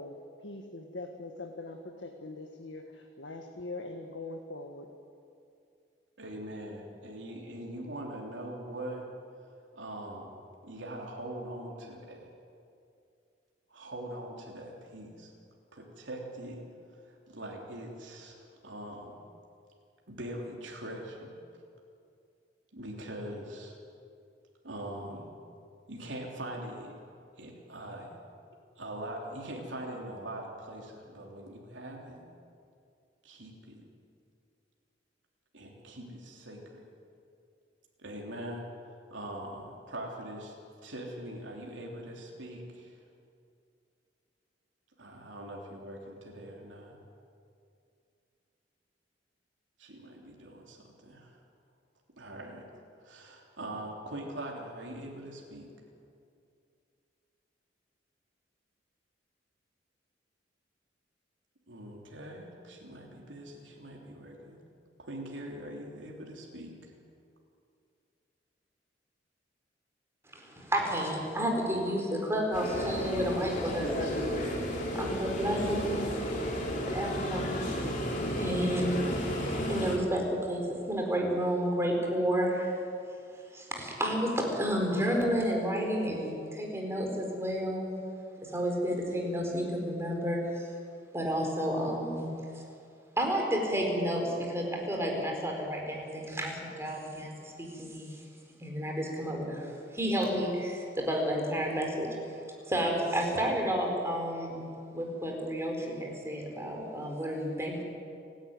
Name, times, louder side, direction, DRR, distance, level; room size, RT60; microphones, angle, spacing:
voice 1, 0.0-4.9, left 2 dB, 80° left, 3 dB, 1.7 m, -42 dB
voice 2, 6.2-9.1 9.7-12.3 13.7-15.3 15.7-16.6 16.9-19.3 20.1-21.3 22.7-23.8 24.6-25.3 25.9-27.0 27.4-28.1 28.8-32.2 33.2-33.9 35.5-36.9 38.0-40.6 40.8-43.0 45.0-47.0 49.8-51.4 52.2-52.7 53.0-55.7 61.7-64.6 65.0-66.9, right 1 dB, 85° right, 0 dB, 3.3 m, -42 dB
voice 3, 70.3-74.1 74.9-76.1 76.9-77.7 78.4-79.0 79.7-82.7 83.5-87.9 88.5-90.6 91.1-92.2 93.2-98.1 98.6-102.1 102.7-104.6 104.9-107.8, equal, 15° right, 0 dB, 4.6 m, -31 dB
sound 1, 72.5-80.0, equal, 45° left, 3.7 m, -33 dB
29.5 x 11.5 x 9.6 m, 2.5 s
head